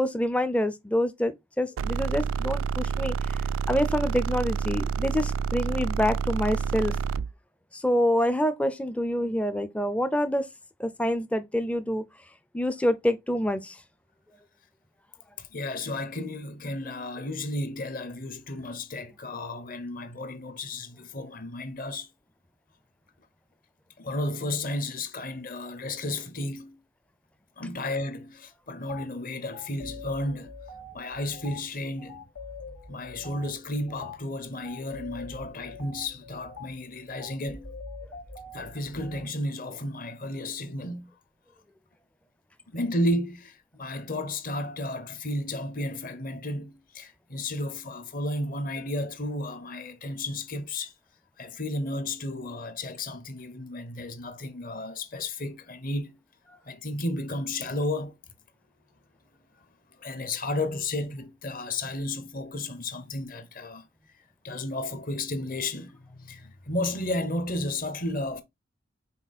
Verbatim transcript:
those reminders, those that just you know just don't push me away from the technology. They just bring me back to myself. So I have a question to you here. Like, uh, what are the s- uh, signs that tell you to use your tech too much? Yeah, so I can you can uh, usually tell I've used too much tech uh, when my body notices before my mind does. One of the first signs is kind of restless fatigue. I'm tired, but not in a way that feels earned. My eyes feel strained. My shoulders creep up towards my ear, and my jaw tightens without me realizing it. That physical tension is often my earliest signal. Mentally, my thoughts start uh, to feel jumpy and fragmented. Instead of uh, following one idea through, uh, my attention skips. I feel an urge to uh, check something even when there's nothing uh, specific I need. My thinking becomes shallower, and it's harder to sit with uh, silence or focus on something that uh, doesn't offer quick stimulation. Emotionally, I notice a subtle uh,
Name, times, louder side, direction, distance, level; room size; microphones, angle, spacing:
voice 1, 0.0-3.4 3.7-7.0 7.7-10.5 10.8-12.0 12.5-13.8, left 1 dB, 5° left, 0.4 m, -26 dB
sound 1, 1.8-7.3, right 6 dB, 90° right, 0.3 m, -29 dB
voice 2, 15.4-22.1 24.0-26.8 27.6-30.5 30.9-32.2 32.9-37.7 38.5-41.1 42.7-50.9 51.4-56.2 56.6-58.2 59.9-63.8 64.4-68.4, left 1 dB, 45° left, 1.0 m, -33 dB
sound 2, 28.9-29.1 29.5-39.3, left 3 dB, 90° left, 2.2 m, -44 dB
5.8 x 4.2 x 4.1 m
head